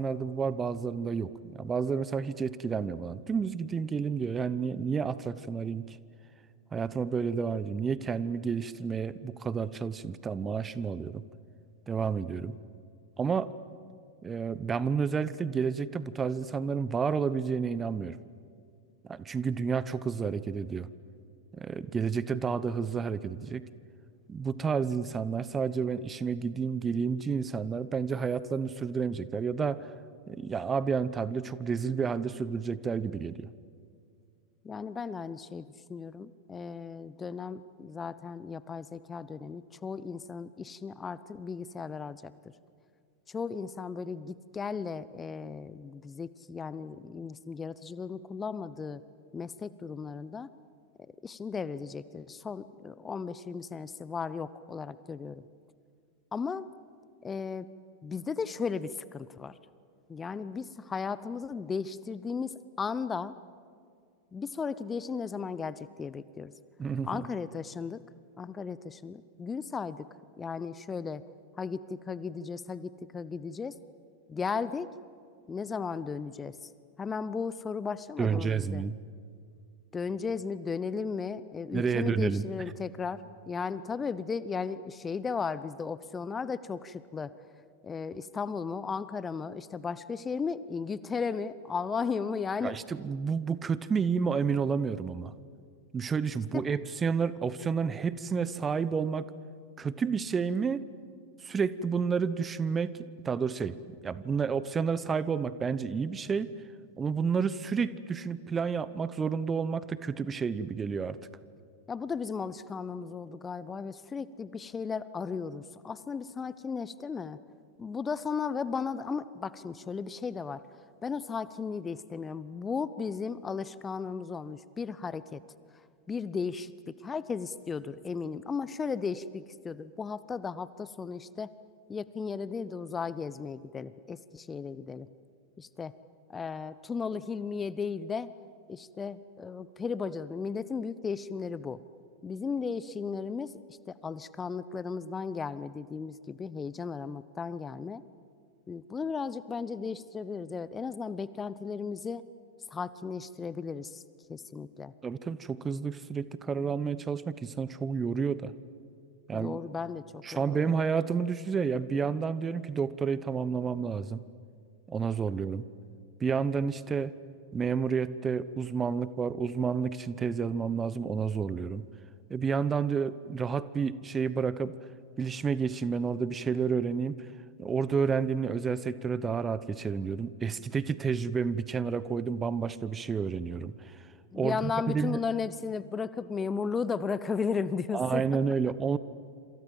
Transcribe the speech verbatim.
bu var, bazılarında yok. Ya bazıları mesela hiç etkilenmiyor bana. Dümdüz gideyim geleyim diyor. Yani niye, niye atraksiyon arayayım ki? Hayatıma böyle devam edeyim. Niye kendimi geliştirmeye bu kadar çalışayım? Bir tane maaşımı alıyorum. Devam ediyorum. Ama e, ben bunun özellikle gelecekte bu tarz insanların var olabileceğine inanmıyorum. Yani çünkü dünya çok hızlı hareket ediyor. E, gelecekte daha da hızlı hareket edecek. Bu tarz insanlar, sadece ben işime gideyim geleyimci insanlar bence hayatlarını sürdüremeyecekler. Ya da ya abi yani tabirle çok rezil bir halde sürdürecekler gibi geliyor. Yani ben de aynı şeyi düşünüyorum. Ee, dönem zaten yapay zeka dönemi. Çoğu insanın işini artık bilgisayarlar alacaktır. Çoğu insan böyle git gelle e, zeki yani nasıl yaratıcılığını kullanmadığı meslek durumlarında e, işini devredecektir. Son on beş yirmi senesi var yok olarak görüyorum. Ama e, bizde de şöyle bir sıkıntı var. Yani biz hayatımızı değiştirdiğimiz anda bir sonraki değişim ne zaman gelecek diye bekliyoruz. Ankara'ya taşındık. Ankara'ya taşındık. Gün saydık. Yani şöyle ha gittik ha gideceğiz, ha gittik ha gideceğiz. Geldik. Ne zaman döneceğiz? Hemen bu soru başlamadı mı? Döneceğiz mi? Döneceğiz mi? Dönelim mi? E, Nereye dönelim? Tekrar. Yani tabii bir de yani şey de var bizde, opsiyonlar da çok şıklı. Ee, İstanbul mu, Ankara mı, işte başka şehir mi, İngiltere mi, Almanya mı yani? Ya işte bu, bu kötü mü iyi mi emin olamıyorum ama. Şöyle düşün, işte, bu opsiyonlar, opsiyonların hepsine sahip olmak kötü bir şey mi? Sürekli bunları düşünmek, daha doğrusu şey, ya bunlar opsiyonlara sahip olmak bence iyi bir şey. Ama bunları sürekli düşünüp plan yapmak zorunda olmak da kötü bir şey gibi geliyor artık. Ya bu da bizim alışkanlığımız oldu galiba ve sürekli bir şeyler arıyoruz. Aslında bir sakinleş değil mi? Bu da sana ve bana da, ama bak şimdi şöyle bir şey de var. Ben o sakinliği de istemiyorum. Bu bizim alışkanlığımız olmuş. Bir hareket, bir değişiklik. Herkes istiyordur eminim ama şöyle değişiklik istiyordur. Bu hafta da hafta sonu işte yakın yere değil de uzağa gezmeye gidelim. Eskişehir'e gidelim. İşte e, Tunalı Hilmiye değil de işte e, Peribacalı. Milletin büyük değişimleri bu. Bizim değişimlerimiz işte alışkanlıklarımızdan gelme, dediğimiz gibi heyecan aramaktan gelme. Bunu birazcık bence değiştirebiliriz. Evet, en azından beklentilerimizi sakinleştirebiliriz kesinlikle. Tabii tabii çok hızlı sürekli karar almaya çalışmak insanı çok yoruyor da. Yani doğru, ben de çok Şu yoruyorum. An benim hayatımı düşünsene ya, bir yandan diyorum ki doktorayı tamamlamam lazım. Ona zorluyorum. Bir yandan işte memuriyette uzmanlık var. Uzmanlık için tez yazmam lazım. Ona zorluyorum. Bir yandan diyor rahat bir şeyi bırakıp bilişime geçeyim, ben orada bir şeyler öğreneyim. Orada öğrendiğimle özel sektöre daha rahat geçerim diyorum. Eskideki tecrübemi bir kenara koydum, bambaşka bir şey öğreniyorum. Bir orada yandan bütün bunların hepsini bırakıp memurluğu da bırakabilirim diyorsun. Aynen öyle. On...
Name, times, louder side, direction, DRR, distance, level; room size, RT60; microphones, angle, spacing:
voice 1, 0.0-6.0 6.7-11.3 11.9-12.6 13.2-13.5 14.2-18.2 19.0-20.9 21.5-23.7 24.3-29.9 30.3-33.5 66.8-67.2 78.2-79.0 81.7-82.4 92.6-95.3 95.9-99.3 99.8-100.9 101.4-103.8 104.0-106.5 107.0-111.2 155.0-158.5 159.3-159.6 160.2-164.2 164.9-165.6 166.2-167.1 167.5-171.9 172.3-174.7 175.2-177.3 177.6-184.1 184.3-185.2 187.9-189.0, right 6 dB, 20° right, 16 dB, 0.9 m, -30 dB
voice 2, 34.6-42.3 43.3-49.0 49.3-50.5 51.2-55.4 56.3-56.7 57.2-57.7 58.0-59.6 60.1-63.3 64.3-66.5 67.0-68.0 68.4-70.1 70.4-71.2 71.6-73.8 74.3-74.9 75.5-76.7 77.0-78.8 79.9-87.3 87.8-92.7 96.5-96.6 111.9-117.4 117.8-120.7 121.0-125.4 125.7-125.8 126.1-131.5 131.9-135.1 135.6-135.9 136.3-138.3 138.7-141.8 142.2-148.0 148.7-152.2 152.7-154.0 154.3-154.9 156.5-156.6 159.3-160.8 184.3-188.2, left 5 dB, 15° left, 16 dB, 0.8 m, -35 dB
27.5 x 27.0 x 7.7 m, 2.3 s
figure-of-eight pair, 90°, 0 cm